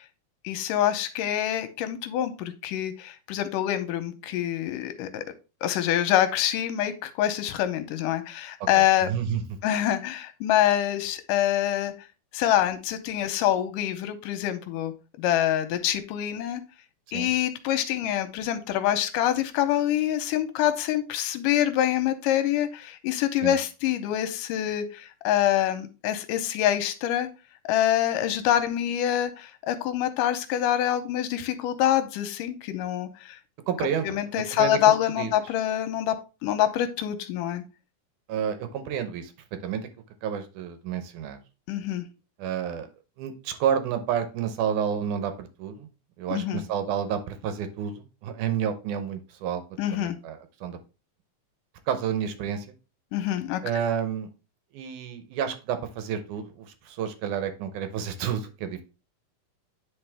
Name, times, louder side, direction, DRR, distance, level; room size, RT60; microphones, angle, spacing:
voice 1, 0.4-5.2 5.6-9.1 9.6-11.9 12.3-14.9 15.2-16.6 17.1-27.3 27.7-33.4 34.0-37.6 41.7-42.0 46.3-46.6 49.8-50.2 53.1-53.6, left 11 dB, 85° left, 10 dB, 2.4 m, -25 dB
voice 2, 8.8-9.6 17.1-17.3 23.4-23.6 33.7-34.8 35.2-35.3 38.3-39.3 39.6-39.9 40.2-41.4 42.4-42.9 43.2-45.9 46.2-49.6 49.9-50.8 51.9-52.7 53.6-54.3 54.7-58.8, right 8 dB, 75° right, 9 dB, 2.2 m, -30 dB
9.7 x 4.2 x 3.4 m, 0.31 s
omnidirectional pair, 3.8 m